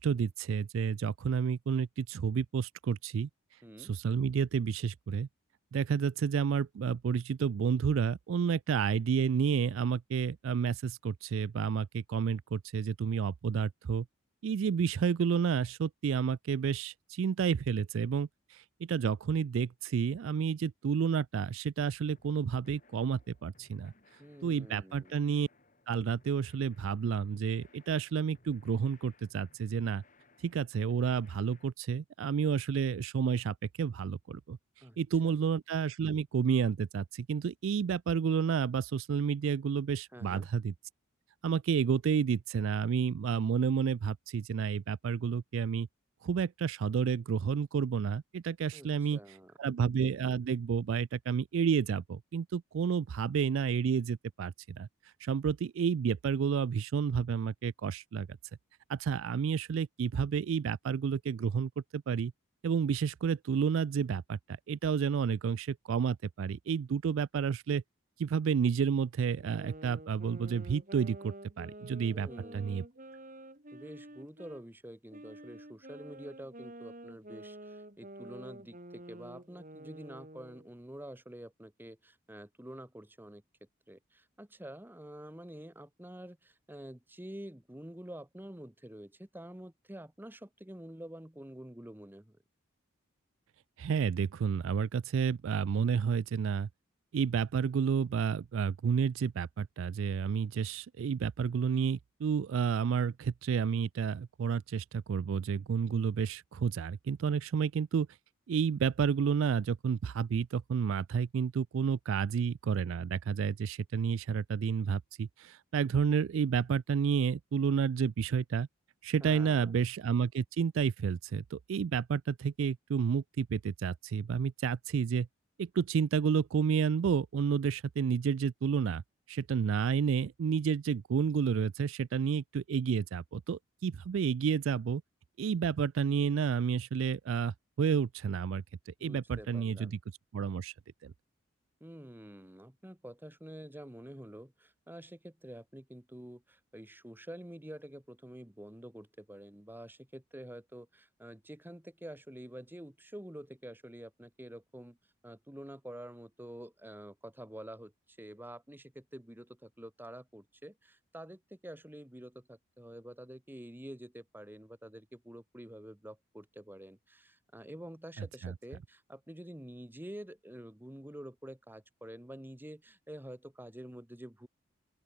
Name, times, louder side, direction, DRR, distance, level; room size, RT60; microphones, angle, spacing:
voice 1, 0.0-3.3 3.8-5.3 5.7-14.1 14.4-23.9 24.4-25.5 25.9-30.0 30.4-34.6 35.0-40.7 41.4-45.9 46.2-49.2 49.6-54.9 55.2-58.3 58.9-62.3 62.6-64.4 64.7-67.8 68.2-72.3 72.5-72.8 93.8-96.7 97.1-108.1 108.5-118.7 119.0-125.3 125.6-129.0 129.3-135.0 135.4-139.9 140.3-140.7 141.0-141.1 168.4-168.5, right 6 dB, 75° right, 0.3 m, -30 dB
sound 1, 22.0-31.7, left 2 dB, 40° left, 7.6 m, -64 dB
voice 2, 24.2-25.2 34.8-35.0 35.2-35.4 40.1-40.5 48.7-49.5 72.1-72.8 73.7-83.4 83.9-92.4 119.2-119.8 139.0-140.0 141.8-155.0 155.2-174.5, right 1 dB, 10° right, 1.0 m, -48 dB
sound 2, 69.4-74.6 75.1-80.7, right 1 dB, 40° right, 4.5 m, -49 dB
open air
head